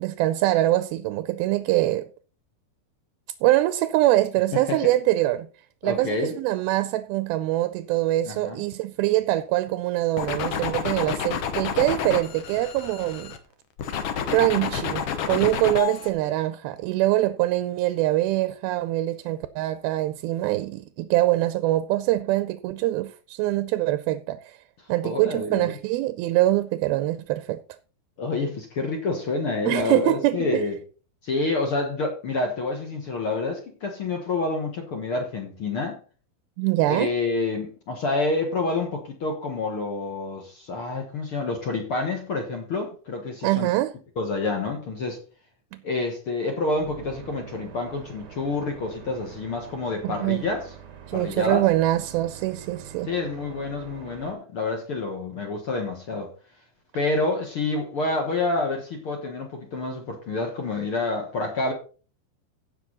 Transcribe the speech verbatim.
descansar, algo así, como que tiene que, bueno, no sé cómo es, pero se hace el día anterior. La Ok, cosa es que es una masa con camote y todo eso ajá. y se fríe tal cual como una dona, ¿no? Se mete en el aceite y queda diferente, queda como crunchy, con un color este naranja. Y luego le ponen miel de abeja o miel de chancaca encima y, y queda buenazo como postre después de anticuchos. Uf, es una noche perfecta. Anticuchos con Órale. ají y luego sus picarones, perfecto. Oye, pues qué rico suena, ¿eh? La verdad es que sí, o sea, yo, mira, te voy a ser sincero, la verdad es que casi no he probado mucha comida argentina. ¿Ya? Eh, o sea, he probado un poquito como los, ay, ¿cómo se llama? Los choripanes, por ejemplo, creo que sí son Ajá. típicos de allá, ¿no? Entonces, este, he probado un poquito así como el choripán con chimichurri, cositas así, más como de Ujú. parrillas, Chimichurri parrilladas. buenazo, sí, sí, sí. Sí, es muy bueno, es muy bueno. La verdad es que lo, me gusta demasiado. Pero sí, voy a, voy a ver si puedo tener un poquito más de oportunidad como de ir a, por acá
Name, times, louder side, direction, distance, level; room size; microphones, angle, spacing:
voice 1, 0.0-2.1 3.4-5.5 5.8-13.3 14.3-24.6 24.9-27.6 29.7-30.6 36.6-37.1 43.4-43.9 45.7-45.8 50.0-50.5 51.1-53.1, right 16 dB, 85° right, 2.5 m, -24 dB
voice 2, 4.5-4.9 5.8-6.4 8.3-8.6 25.0-25.8 28.2-30.8 31.2-36.0 36.9-43.7 44.2-45.2 45.8-50.6 51.1-51.6 53.1-56.3 56.9-61.7, left 3 dB, 50° left, 1.7 m, -28 dB
sound 1, 10.2-13.4 13.8-16.1, left 8 dB, 75° left, 1.4 m, -29 dB
sound 2, 46.7-54.3, right 7 dB, 60° right, 1.4 m, -44 dB
15.5 x 5.8 x 4.1 m
omnidirectional pair, 4.3 m